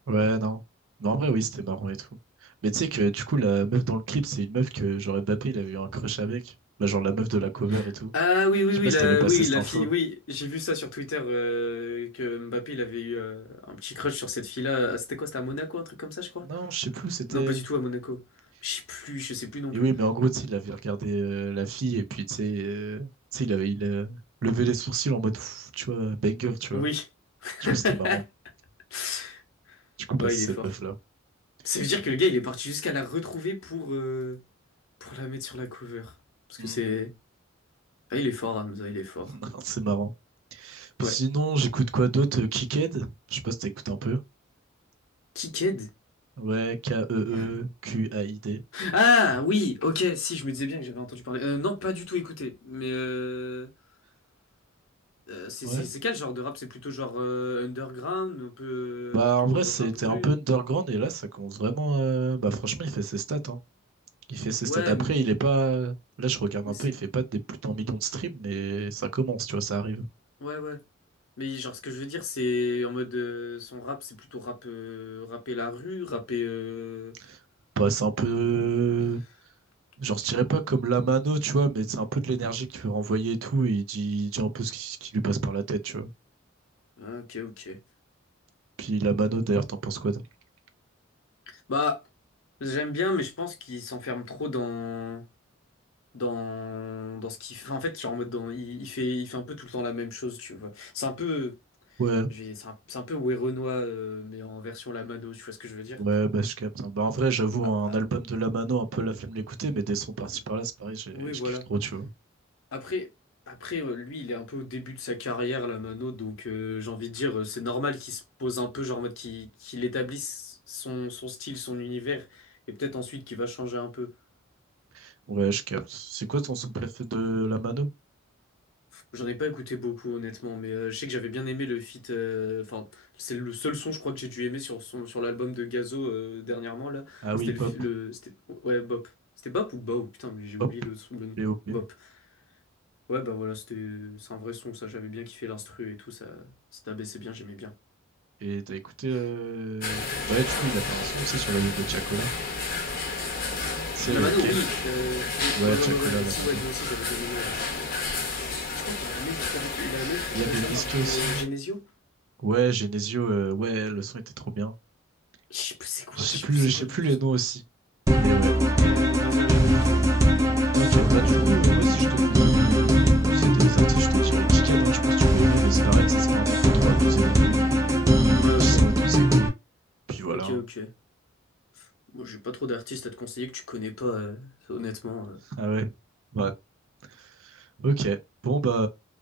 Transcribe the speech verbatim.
Ouais, non. Non, en vrai, oui, c'était marrant et tout. Mais tu sais que du coup, la meuf dans le clip, c'est une meuf que genre Mbappé, il avait eu un crush avec. Bah, genre la meuf de la cover et tout. Ah oui, oui, Je sais oui, pas si t'avais la, passé oui, cette la fille, info. oui, j'ai vu ça sur Twitter euh, que Mbappé il avait eu euh, un petit crush sur cette fille-là. Ah, c'était quoi? C'était à Monaco, un truc comme ça, je crois? Non, je sais plus, Non, pas c'était. du tout à Monaco. Je sais plus, je sais plus non Et oui, plus. mais en gros, tu sais, il avait regardé euh, la fille et puis tu sais, euh, tu sais, il avait il, a levé les sourcils en mode, pff, tu vois, banger, tu vois. Oui. Du coup, c'était marrant. Du coup, bah, Ouais, il est c'est cette fort. meuf-là. Ça veut dire que le gars il est parti jusqu'à la retrouver pour, euh, pour la mettre sur la cover. Parce que Mm. c'est. Ah, il est fort, Hamza, il est fort. C'est marrant. Puis Ouais. sinon, j'écoute quoi d'autre? Kiked? Je sais pas si t'écoutes un peu. Kiked? Ouais, K E E Q A I D. Ah oui, ok, si, je me disais bien que j'avais entendu parler. Euh, non, pas du tout écouté. Mais euh, euh, c'est c'est- Ouais. c'est quel genre de rap? C'est plutôt genre euh, underground, un peu euh, Bah, en vrai, tout, un peu c'était un peu connu? underground et là, ça commence vraiment. euh, Bah, franchement, il fait ses stats, hein. Il fait ses stats. Ouais, Après, il est pas. Là, je regarde un mais peu, il c'est. fait pas des plus d'un million de streams, mais ça commence, tu vois, ça arrive. Ouais, ouais. Mais genre, ce que je veux dire, c'est en mode. Euh, son rap, c'est plutôt rap, euh, rapper la rue, rapper. euh, Bah, c'est un peu. Genre, je dirais pas comme la mano, tu vois, mais c'est un peu de l'énergie qu'il veut renvoyer et tout, et il dit, il dit un peu ce qui, ce qui lui passe par la tête, tu vois. Ah, ok, ok. Puis la mano, d'ailleurs, t'en penses quoi? Bah, j'aime bien, mais je pense qu'il s'enferme trop dans. Dans, dans ce qu'il fait. En fait, genre en mode dans, il, il fait, il fait un peu tout le temps la même chose, tu vois. C'est un peu. Ouais, je vais- C'est un, c'est un peu Werenoi, euh, mais en version Lamado, tu vois ce que je veux dire? ouais, bah je capte, hein. Bah en vrai, j'avoue, Ah, un ah, album de Lamano, un peu la flemme d'écouter, mais des sons par-ci par-là, c'est pareil, j'ai- oui, je kiffe voilà. trop, tu vois. Après, après euh, lui, il est un peu au début de sa carrière, Lamano, donc euh, j'ai envie de dire, euh, c'est normal qu'il se pose un peu, genre en mode qu'il qu'il établisse son, son style, son univers, et peut-être ensuite qu'il va changer un peu. Ouais, je capte. C'est quoi ton son préféré de Lamano? J'en ai pas écouté beaucoup, honnêtement, mais euh, je sais que j'avais bien aimé le feat. euh, Enfin, c'est le seul son, je crois, que j'ai dû aimer sur, son, sur l'album de Gazo euh, dernièrement, là. Ah oui, C'était le, fi- Pop. le- c'était, ouais, Bop. C'était Bop ou Bow? Putain, mais j'ai Pop, oublié le son. le nom. j'ai oublié. Bop. Ouais, bah voilà, c'était, c'est un vrai son, ça. J'avais bien kiffé l'instru et tout, ça, ça abaissait bien, j'aimais bien. Et t'as écouté... euh, Ouais, du coup, il a fait un son aussi sur la ville de Chacola. C'est La Mano, oui. lequel? euh, Ouais, Ouais, ouais, ouais, ouais. Chacola, la Si, ouais, Mano. moi aussi, j'avais bien aimé. euh, Je crois qu'il a un mec qui a il a un mec Il y avait featuring Risque avec euh, aussi. Genesio. Ouais, Genesio, euh, ouais, le son était trop bien. Je sais plus c'est Je quoi, je sais sais plus plus, c'est je sais quoi plus du tout les ça. noms aussi. Mais ouais. Mais dans un j'avais écouté. Ok, bah du coup, euh, moi si je te dis c'est des autres, je te dirais Kiked, hein, je pense que tu peux aimer, mais c'est pareil, ça sera un peu trop abusé non plus. Ouais, ok. C'est c'est cool. Puis voilà, Ok, hein. ok. Moi, j'ai pas trop d'artistes à te conseiller que tu connais pas, euh, honnêtement. euh. Ah ouais. Ouais. Ok. Bon bah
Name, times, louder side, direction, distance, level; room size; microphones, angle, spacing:
voice 1, 0.1-0.6 1.0-2.1 2.6-6.5 6.8-8.1 8.8-9.9 16.5-17.6 19.7-26.9 27.7-28.2 30.1-30.9 36.6-36.8 39.4-40.1 40.5-44.2 46.4-48.6 55.6-55.9 59.1-63.6 64.3-67.2 67.6-70.1 77.3-77.4 77.8-79.2 80.0-86.1 88.8-90.2 102.0-102.3 106.0-112.1 124.9-127.9 137.2-137.7 140.6-140.7 141.4-141.8 148.4-152.3 153.9-154.6 155.5-156.6 160.3-161.4 162.4-164.7 166.1-167.6 168.2-168.5 170.2-170.4 170.7-177.6 178.6-179.5 180.1-180.6 185.6-185.9 186.3-186.5 187.2-188.9, right 4 dB, 85° right, 0.4 m, -28 dB
voice 2, 8.1-16.5 17.3-18.2 18.6-19.9 26.7-27.1 27.4-28.2 28.9-29.4 30.2-30.7 31.6-34.4 35.0-36.1 36.5-37.1 38.1-39.3 41.0-41.2 45.3-45.9 48.7-53.7 55.3-59.7 60.0-60.4 64.6-65.1 66.7-66.8 70.4-70.8 71.4-77.1 87.0-87.8 91.7-92.0 92.6-95.2 96.1-101.6 102.3-106.0 107.8-108.0 111.1-111.7 112.7-113.1 113.5-124.1 128.9-139.0 139.4-141.4 141.7-141.8 143.1-146.5 146.9-147.7 149.1-149.2 154.1-157.6 158.4-161.8 165.5-166.9 168.8-170.0 178.3-178.8 180.3-180.9 182.1-185.4, left 3 dB, 85° left, 0.7 m, -31 dB
sound 1, 149.8-161.4, left 3 dB, 45° left, 0.6 m, -31 dB
sound 2, 168.1-179.5, equal, 15° right, 0.3 m, -20 dB
2.4 x 2.2 x 2.4 m
head